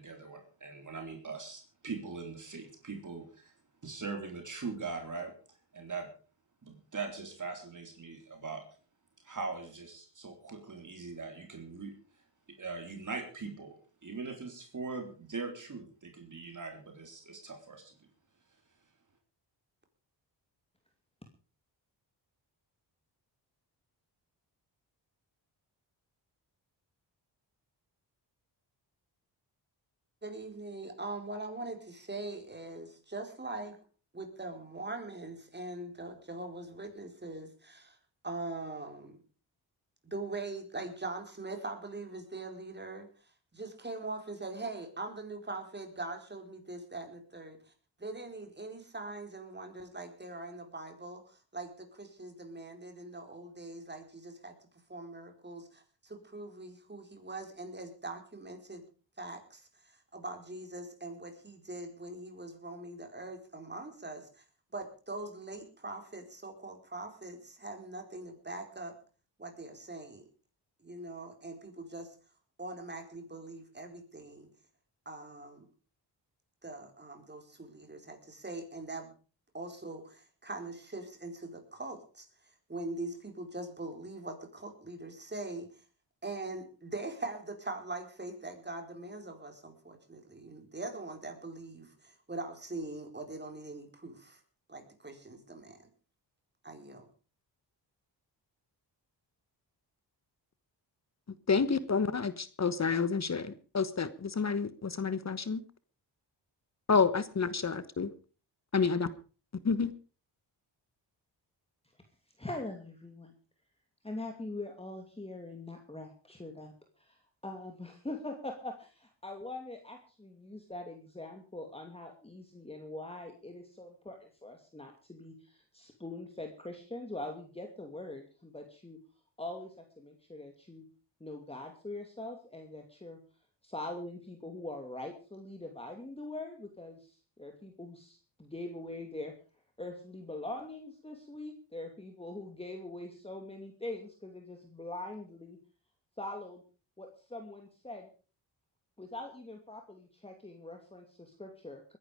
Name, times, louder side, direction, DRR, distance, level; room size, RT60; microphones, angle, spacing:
voice 1, 0.0-3.5 3.8-5.3 5.7-6.1 6.6-8.6 9.2-12.0 12.6-13.7 14.0-17.9, right 4 dB, 45° right, 4 dB, 3.9 m, -41 dB
voice 2, 30.2-33.8 34.1-38.0 38.2-39.2 40.0-43.1 43.5-47.6 48.0-54.6 54.9-58.8 59.2-64.4 64.7-68.9 69.4-70.3 70.8-72.1 72.6-74.5 75.0-75.6 76.6-79.1 79.5-82.3 82.7-85.7 86.2-94.4 94.7-95.9 96.6-97.1, right 2 dB, 25° right, 5 dB, 4.6 m, -42 dB
voice 3, 101.5-105.6 106.9-108.1 108.7-109.1 109.6-109.9, left 5 dB, 35° left, 15 dB, 1.2 m, -29 dB
voice 4, 112.4-113.3 114.0-129.0 129.4-130.8 131.2-133.2 133.6-139.3 139.8-145.6 146.2-146.6 147.0-148.1 149.0-152.0, left 2 dB, 15° left, 3 dB, 2.6 m, -43 dB
21.0 x 11.0 x 5.1 m, 0.38 s
cardioid pair, 80°, 44 cm